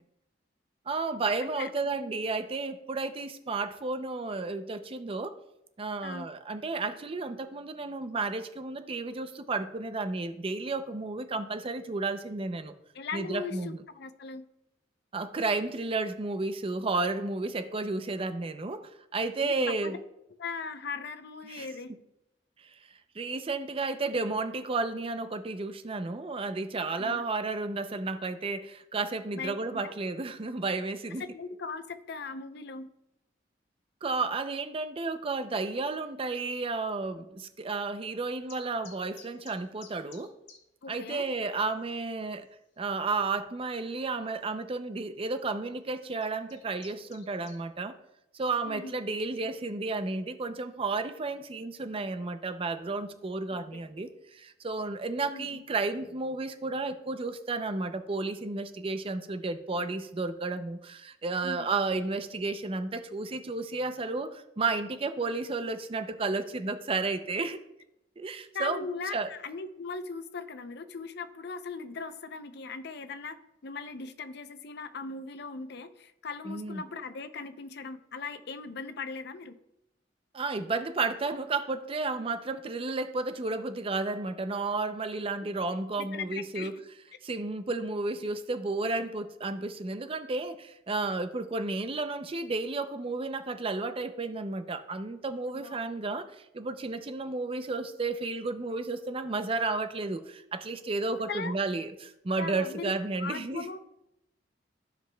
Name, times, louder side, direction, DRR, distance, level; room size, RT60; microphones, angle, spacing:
voice 1, 0.9-5.3 5.8-12.7 13.1-13.8 15.1-20.0 21.5-21.7 22.6-22.7 23.2-31.2 34.0-40.3 40.9-42.5 42.8-47.9 48.3-67.6 68.2-69.3 76.5-76.8 80.3-86.8 87.2-103.7, right 3 dB, 30° right, 9 dB, 0.5 m, -32 dB
voice 2, 12.9-14.5 19.4-20.0 20.4-21.9 27.0-27.2 29.3-29.9 31.3-32.9 40.8-41.3 48.6-49.0 53.5-53.9 55.3-55.6 61.4-61.7 68.5-79.6 85.4-85.5 86.0-86.7 95.5-95.8 101.3-101.5 102.4-102.9 103.2-103.8, left 4 dB, 65° left, 10 dB, 0.5 m, -39 dB
sound 1, 38.5-40.6 40.9-41.0 41.5-41.6 41.9-42.3 42.9-43.0 44.3-44.4 45.2-45.4 46.0-47.6, left 6 dB, 90° left, 1.4 m, -53 dB
15.0 x 5.1 x 2.2 m, 0.85 s
head